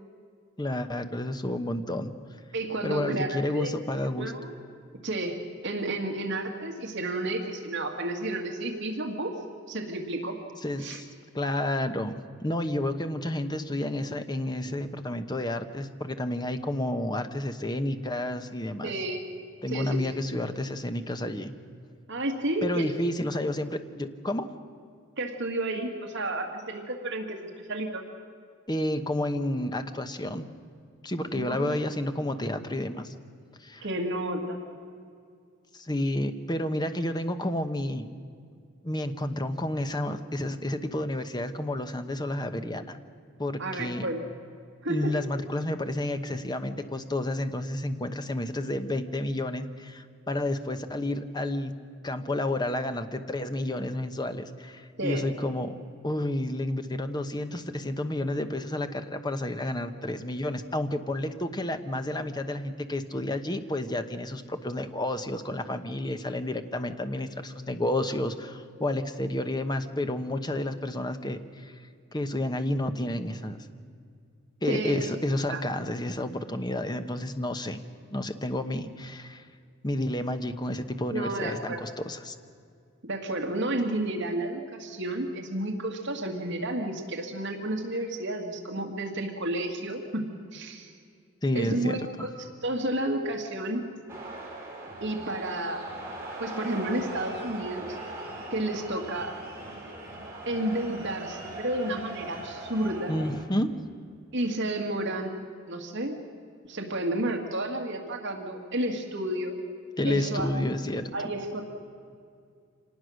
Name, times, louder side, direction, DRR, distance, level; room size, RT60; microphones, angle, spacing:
voice 1, 0.6-2.1 2.8-4.3 10.6-11.0 11.3-18.9 19.6-21.5 22.6-24.5 28.7-30.5 31.0-33.1 33.6-33.8 35.8-38.1 38.8-43.0 43.4-44.1 44.9-51.8 52.0-55.7 56.0-71.7 72.1-73.6 74.6-77.8 78.1-79.4 79.8-82.3 91.4-92.3 103.1-103.7 110.0-111.1, left 1 dB, 20° left, 9 dB, 1.0 m, -30 dB
voice 2, 2.5-3.7 4.2-4.5 5.0-10.4 10.8-11.0 18.8-19.2 19.7-20.2 22.1-22.9 25.2-28.0 31.3-31.8 33.8-34.6 43.6-44.2 44.8-45.2 55.0-55.3 74.7-75.0 75.5-75.6 81.1-81.8 83.0-90.9 91.5-93.8 95.0-95.9 96.4-98.0 98.5-99.4 100.5-103.1 104.3-106.2 106.7-109.6 110.0-110.5 111.1-111.6, right 1 dB, 60° right, 3 dB, 2.0 m, -31 dB
sound 1, 94.1-103.4, right 2 dB, 15° right, 4.7 m, -40 dB
26.0 x 19.0 x 6.4 m, 2.3 s
head